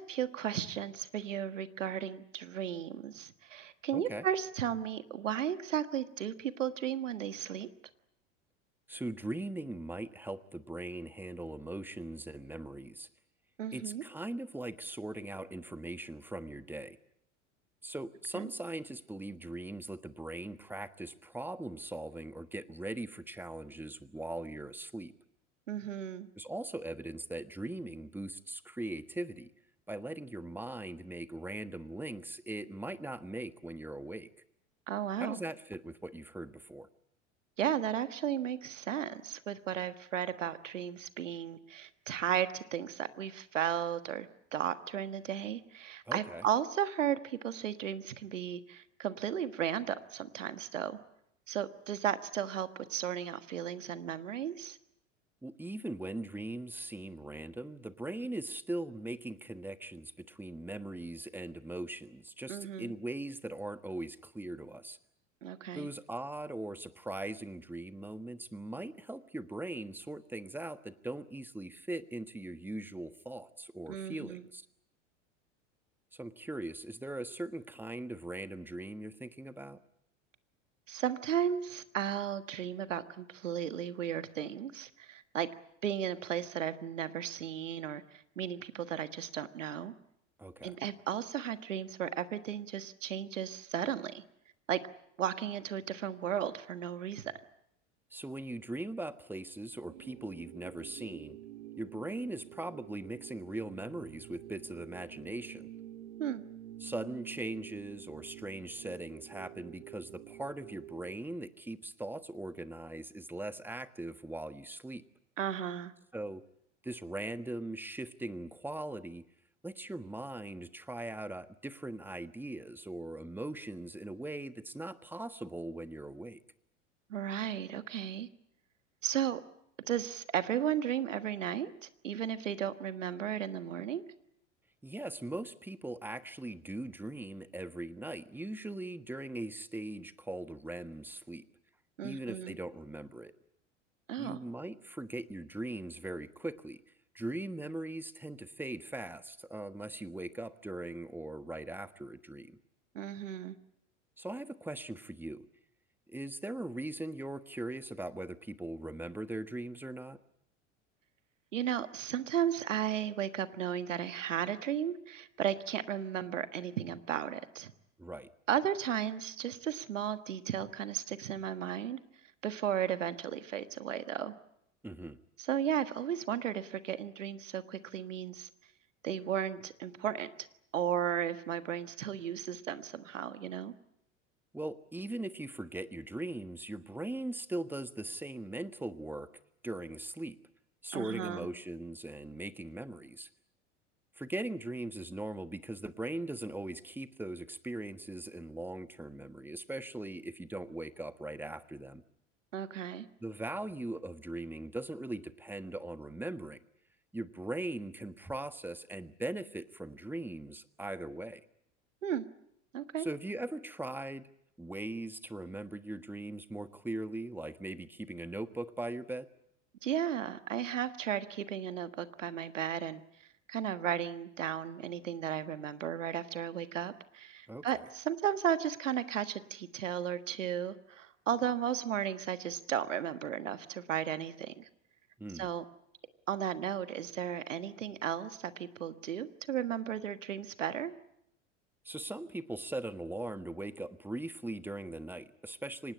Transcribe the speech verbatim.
Few questions for you regarding dreams. Can you Okay. first tell me why exactly do people dream when they sleep? So, dreaming might help the brain handle emotions and memories. It's Mm-hmm. kind of like sorting out information from your day. So, some Okay. scientists believe dreams let the brain practice problem solving or get ready for challenges while you're asleep. Mm-hmm. There's also evidence that dreaming boosts creativity. By letting your mind make random links it might not make when you're awake. Oh, How does wow. that fit with what you've heard before? Yeah, that actually makes sense with what I've read about dreams being tied to things that we felt or thought during the day. I've Okay. also heard people say dreams can be completely random sometimes, though. So, does that still help with sorting out feelings and memories? Well, even when dreams seem random, the brain is still making connections between memories and emotions, just Mm-hmm. in ways that aren't always clear to us. Okay. Those odd or surprising dream moments might help your brain sort things out that don't easily fit into your usual thoughts or Mm-hmm. feelings. So I'm curious, is there a certain kind of random dream you're thinking about? Sometimes I'll dream about completely weird things, like being in a place that I've never seen or meeting people that I just don't know. And Okay. I've also had dreams where everything just changes suddenly, like walking into a different world for no reason. So, when you dream about places or people you've never seen, your brain is probably mixing real memories with bits of imagination. Hmm. Sudden changes or strange settings happen because the part of your brain that keeps thoughts organized is less active while you sleep. Uh-huh. So, this random shifting quality lets your mind try out uh, different ideas or emotions in a way that's not possible when you're awake. Right. Okay. So, does everyone dream every night, even if they don't remember it in the morning? Yes, most people actually do dream every night, usually during a stage called R E M sleep, even if they Mm-hmm. don't remember it. You Oh. might forget your dreams very quickly. Dream memories tend to fade fast unless you wake up during or right after a dream. Mm-hmm. So, I have a question for you. Is there a reason you're curious about whether people remember their dreams or not? You know, sometimes I wake up knowing that I had a dream, but I can't remember anything about it. Right. Other times, just a small detail kind of sticks in my mind before it eventually fades away, though. hmm So, yeah, I've always wondered if forgetting dreams so quickly means they weren't important or if my brain still uses them somehow, you know? Well, even if you forget your dreams, your brain still does the same mental work during sleep, Uh sorting huh. emotions and making memories. Forgetting dreams is normal because the brain doesn't always keep those experiences in long term memory, especially if you don't wake up right after them. Okay. The value of dreaming doesn't really depend on remembering. Your brain can process and benefit from dreams either way. Hmm. Okay. So, have you ever tried ways to remember your dreams more clearly, like maybe keeping a notebook by your bed? Yeah, I have tried keeping a notebook by my bed and kind of writing down anything that I remember right after I wake up. But Okay. sometimes I'll just kind of catch a detail or two, although most mornings I just don't remember enough to write anything. Hmm. So, on that note, is there anything else that people do to remember their dreams better? So, some people set an alarm to wake up briefly during the night, especially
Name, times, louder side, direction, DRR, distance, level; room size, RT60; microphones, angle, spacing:
voice 1, 0.0-7.7 13.6-14.0 18.3-18.5 25.7-26.3 34.9-35.4 37.6-51.0 51.5-54.8 62.5-62.9 65.4-65.9 73.9-74.5 80.9-85.5 85.8-89.9 90.6-94.2 94.7-94.8 95.2-97.3 106.2-106.4 115.4-115.9 127.1-128.3 129.0-129.4 129.9-134.0 142.0-142.6 144.1-144.4 152.9-153.6 161.5-167.7 168.5-172.0 172.4-174.3 175.4-178.5 179.0-180.5 180.7-183.7 190.9-191.5 202.5-203.1 212.0-212.3 212.7-213.1 219.8-223.0 223.5-234.7 235.3-235.6 236.3-240.9, right 10 dB, 85° right, 12 dB, 1.6 m, -35 dB
voice 2, 3.9-4.3 8.9-13.1 13.7-17.0 17.8-25.1 26.4-29.5 29.9-34.3 35.2-36.9 46.1-46.5 55.4-65.0 65.7-74.7 76.1-79.8 90.4-90.7 98.1-101.4 101.8-105.7 106.8-115.0 116.1-116.4 116.8-119.3 119.6-126.4 134.8-141.5 142.0-143.3 144.2-146.8 147.1-152.6 154.2-155.4 156.1-160.2 168.0-168.3 174.8-175.2 184.5-189.3 189.6-190.4 190.8-193.3 194.2-202.0 203.2-206.6 207.1-211.4 213.0-214.3 214.6-219.3 227.5-227.8 235.2-235.5 241.8-245.9, right 2 dB, 5° right, 12 dB, 1.4 m, -40 dB
sound 1, 99.8-111.2, right 13 dB, 65° right, 1.6 m, -49 dB
25.0 x 19.0 x 9.8 m, 0.76 s
hypercardioid pair, 90°, 37 cm